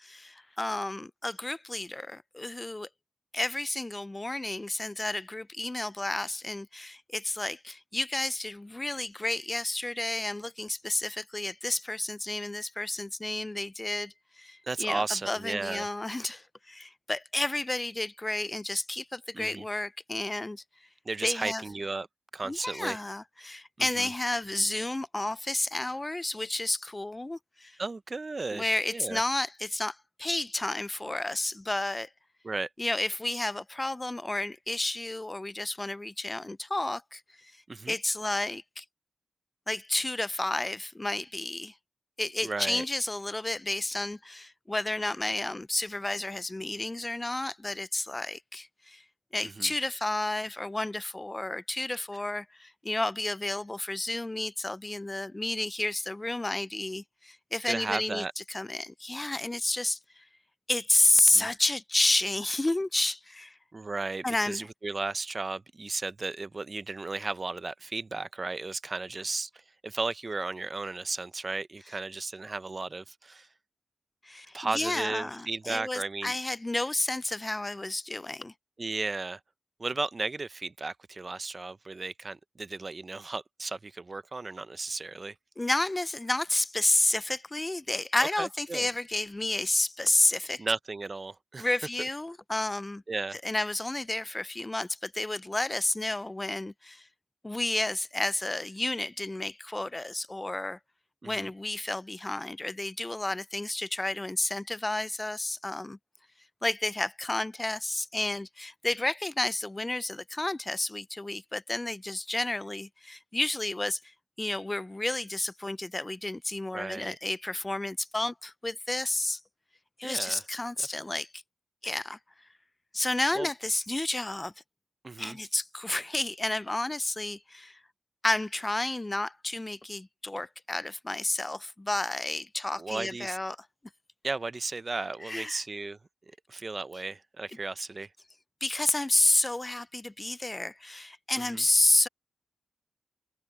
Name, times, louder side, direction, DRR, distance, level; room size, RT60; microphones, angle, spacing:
voice 1, 0.1-2.9 3.3-20.6 21.2-21.6 22.4-27.8 28.5-32.1 32.8-38.8 39.7-41.7 42.2-49.0 49.3-60.2 60.7-63.6 64.2-64.7 74.2-78.5 85.6-90.7 91.6-93.0 93.3-97.1 97.4-100.8 101.2-106.0 106.6-119.4 120.0-121.4 121.8-122.2 122.9-124.5 125.2-127.8 128.2-133.6 135.2-135.6 138.6-142.1, left 2 dB, 25° left, 0.6 m, -31 dB
voice 2, 14.6-15.9 19.3-19.6 21.0-22.1 22.3-23.0 23.8-24.1 27.8-28.6 28.9-29.2 32.4-32.7 37.7-37.9 42.4-42.8 49.4-49.7 57.6-58.3 61.3-61.5 63.7-73.5 74.5-76.3 78.8-79.4 79.8-85.3 88.4-88.9 90.6-91.7 93.1-93.4 101.2-101.5 116.7-117.2 120.0-120.4 121.0-121.1 123.3-123.5 125.0-125.4 132.8-133.4 134.2-136.0 136.5-138.1 141.4-141.6, right 3 dB, 45° right, 0.9 m, -34 dB
open air
supercardioid pair, 40°, 0 cm